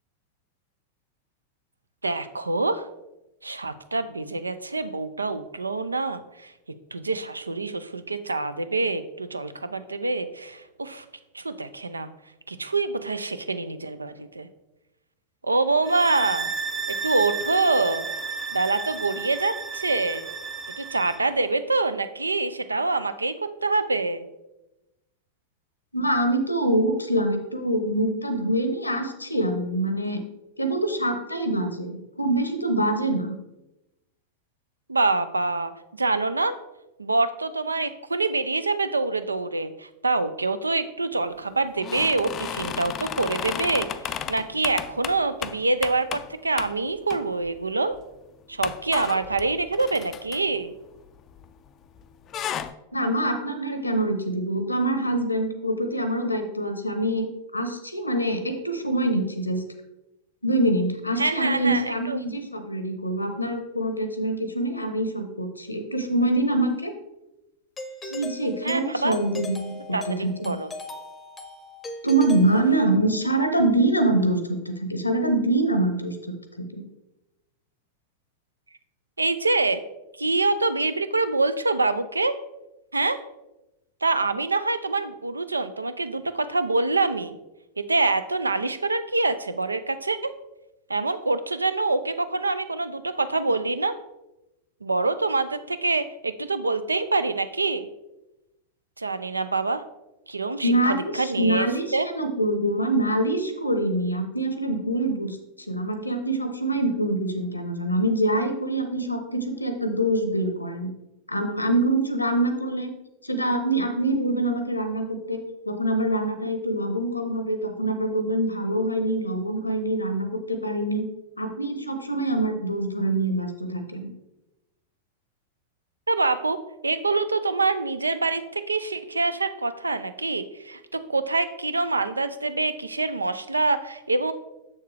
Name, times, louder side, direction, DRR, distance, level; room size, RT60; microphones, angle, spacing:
voice 1, 2.0-2.9 3.4-6.5 6.9-11.0 11.3-12.1 12.5-14.5 15.4-16.5 17.0-18.1 18.5-20.3 20.8-23.3 23.6-24.2 34.9-35.7 36.0-36.6 37.0-48.0 48.5-50.7 61.2-62.2 68.6-69.2 69.9-70.0 70.4-70.7 79.2-79.8 80.2-82.4 82.9-83.2 84.0-87.4 87.8-90.3 90.9-93.9 94.8-97.9 99.0-99.8 100.3-101.7 101.9-102.1 126.1-126.6 126.8-134.3, right 3 dB, 80° right, 12 dB, 0.4 m, -25 dB
sound 1, 15.9-21.2, right 5 dB, 20° right, 0.7 m, -33 dB
voice 2, 25.9-30.2 30.6-33.4 52.9-57.3 57.5-59.6 60.4-66.9 68.0-70.5 72.0-74.4 74.7-76.2 76.7-76.8 100.6-105.4 105.7-110.9 111.3-112.9 113.2-115.4 115.7-121.1 121.4-124.1, right 1 dB, 85° left, 8 dB, 0.8 m, -25 dB
Wood Door Sound, 41.8-46.3 46.6-46.7 47.1-47.6 47.9-48.0 48.6-51.7 52.0-52.7, left 9 dB, 30° left, 0.4 m, -34 dB
Doorbell, 67.8-73.2, left 1 dB, 15° left, 0.7 m, -38 dB
7.0 x 6.5 x 3.3 m, 0.95 s
figure-of-eight pair, 90°, 0 cm